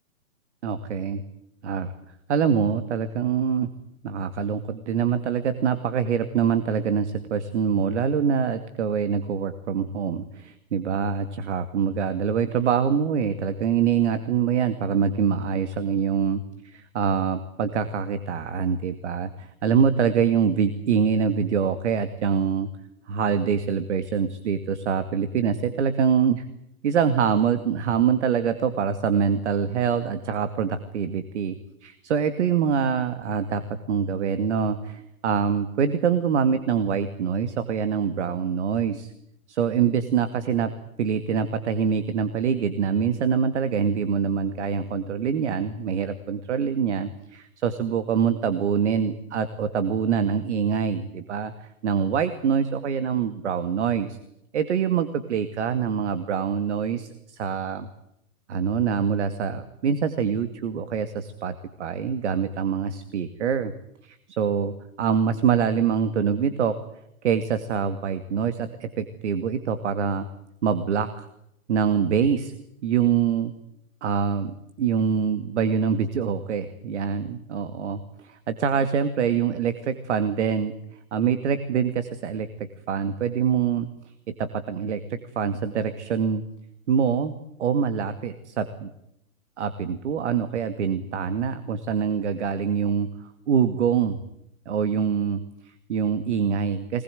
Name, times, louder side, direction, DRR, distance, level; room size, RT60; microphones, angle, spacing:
voice 1, 0.6-1.2 1.6-1.9 2.3-3.7 4.0-22.7 23.1-26.4 26.8-31.6 31.8-33.6 33.9-39.1 39.5-40.7 41.0-54.2 54.5-57.9 58.5-61.5 61.8-63.7 64.0-64.7 65.0-66.8 67.2-70.3 70.6-71.3 71.7-72.5 72.8-73.5 74.0-80.7 81.1-82.5 82.9-83.9 84.4-86.4 86.9-88.9 89.6-93.1 93.5-94.2 94.7-97.0, right 7 dB, 55° right, 10 dB, 2.4 m, -25 dB
24.5 x 20.5 x 9.2 m, 0.78 s
hypercardioid pair, 150°, 42 cm